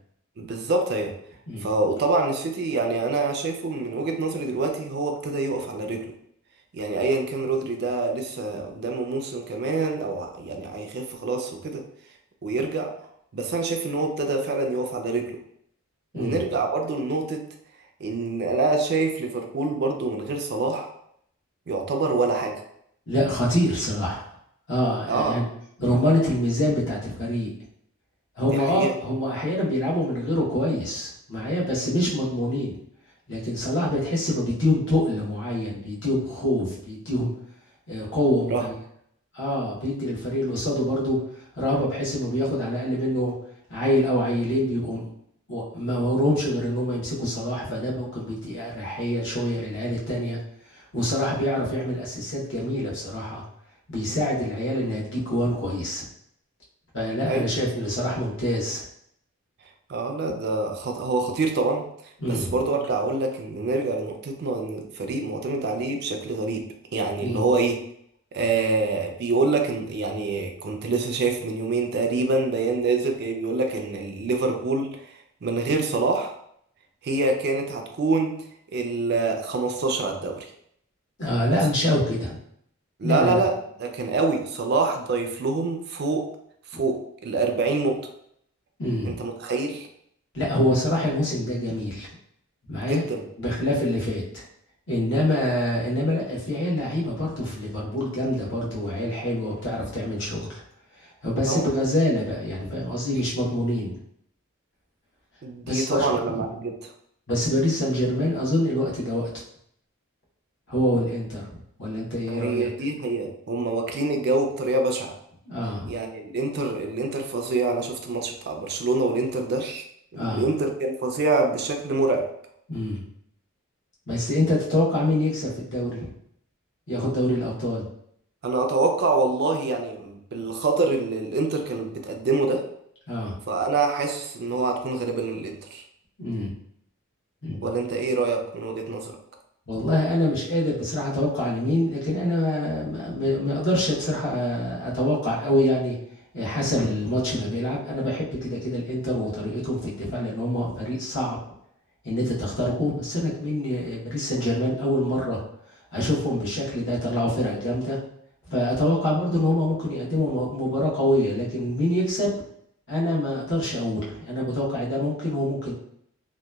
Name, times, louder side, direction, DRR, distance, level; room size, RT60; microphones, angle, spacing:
voice 1, 0.4-1.2 1.6-6.1 6.7-11.8 12.4-12.9 13.3-15.4 16.1-17.5 18.0-20.9 21.7-22.6 25.1-25.4 28.5-28.9 38.5-38.7 54.0-54.3 57.3-57.5 59.9-61.9 62.3-66.6 66.9-67.8 68.3-75.1 75.4-76.3 77.0-78.4 78.7-80.5 81.5-81.6 83.0-83.5 83.8-86.3 86.7-88.0 89.0-89.9 92.8-93.2 101.5-101.7 105.4-106.9 112.3-115.1 115.9-119.8 120.1-122.3 128.4-132.6 133.5-135.8 137.6-139.1, right 3 dB, 45° right, 4 dB, 0.4 m, -26 dB
voice 2, 23.1-24.3 24.7-25.5 25.8-27.5 28.4-32.8 33.3-37.3 37.9-38.8 39.3-41.2 41.5-43.3 43.7-45.1 45.5-50.4 50.7-53.4 53.9-56.0 56.9-58.8 62.2-62.6 67.2-67.4 81.2-82.4 83.0-83.4 88.8-89.2 90.3-92.1 92.7-93.0 93.4-94.4 94.9-100.6 101.2-103.9 105.6-106.4 107.3-109.3 110.7-112.7 115.5-115.9 120.1-120.4 122.7-123.0 124.1-126.1 126.9-127.8 133.1-133.3 136.2-136.5 137.4-137.7 139.7-145.9 146.3-151.4 152.0-155.4 155.9-158.0 158.5-162.3 162.9-165.7, left 1 dB, 55° left, -5 dB, 0.9 m, -25 dB
2.8 x 2.2 x 2.2 m, 0.69 s
head